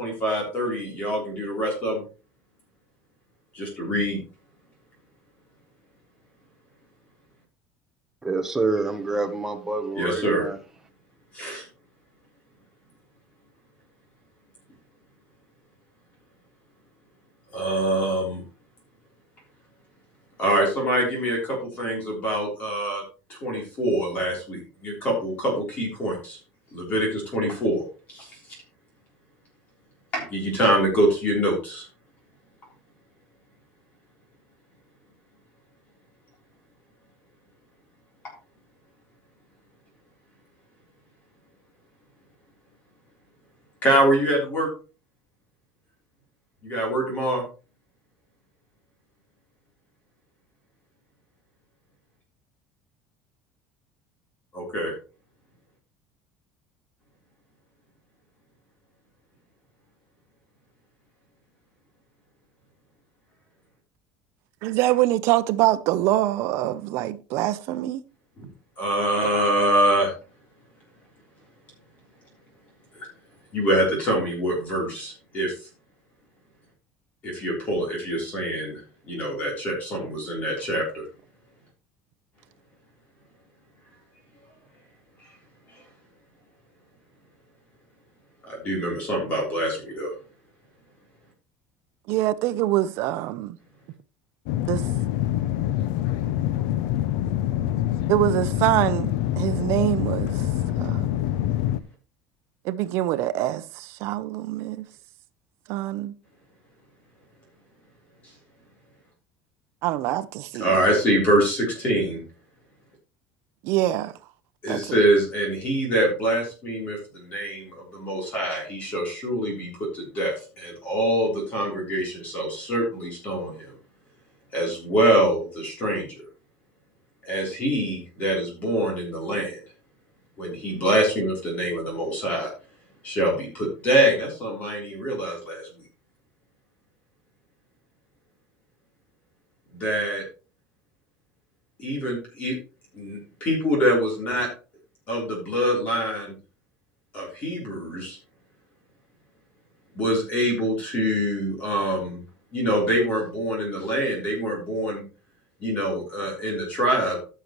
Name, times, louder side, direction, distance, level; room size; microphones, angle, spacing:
voice 1, 0.0-2.0 3.5-4.2 9.9-10.5 11.3-11.6 17.5-18.4 20.4-23.0 23.3-26.4 26.7-28.3 30.1-31.8 43.8-44.7 46.6-47.4 54.6-54.9 68.8-70.1 73.5-75.5 77.2-78.8 79.1-81.0 88.5-90.1 110.6-112.2 114.6-119.7 119.9-123.7 124.5-126.1 127.3-129.6 130.4-132.5 133.0-135.7 139.7-140.2 141.8-142.5 142.9-144.5 145.1-146.3 147.1-148.2 149.9-152.2 152.5-155.0 155.6-157.2, right 1 dB, 30° left, 3.6 m, -25 dB
voice 2, 8.2-10.6, right 3 dB, 10° right, 0.9 m, -27 dB
voice 3, 64.6-68.0 92.1-93.6 94.7-94.8 98.1-100.5 100.8-101.1 102.6-104.8 105.7-106.1 109.8-110.7 113.6-114.1 114.7-115.0, right 15 dB, 55° right, 0.7 m, -24 dB
sound 1, 94.5-101.8, left 12 dB, 85° left, 0.6 m, -25 dB
15.0 x 6.7 x 3.1 m
cardioid pair, 180°, 6 cm